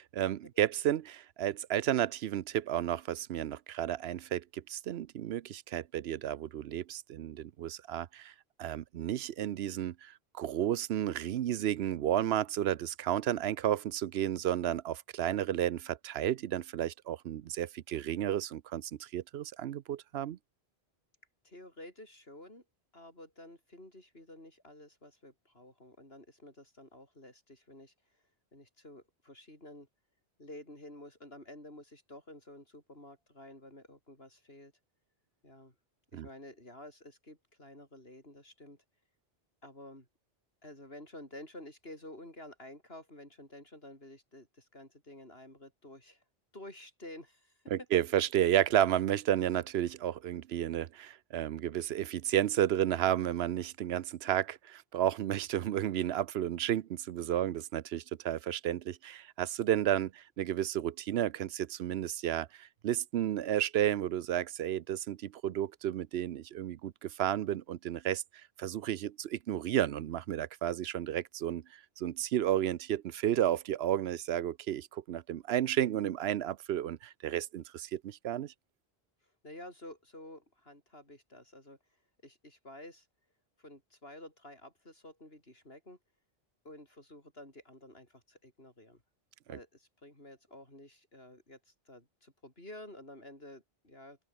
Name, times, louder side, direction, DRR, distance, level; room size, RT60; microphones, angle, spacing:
voice 1, 0.0-8.3 8.6-10.1 10.4-20.4 36.1-36.3 47.7-68.2 68.6-71.6 72.0-78.5, right 11 dB, 80° right, 0.9 m, -32 dB
voice 2, 21.4-22.6 22.9-29.9 30.4-34.7 35.4-35.7 36.1-38.8 39.6-40.1 40.6-46.2 46.5-47.9 79.2-83.1 83.6-86.0 86.6-89.0 89.5-94.2, left 1 dB, 75° left, 8.2 m, -51 dB
open air
omnidirectional pair, 1.0 m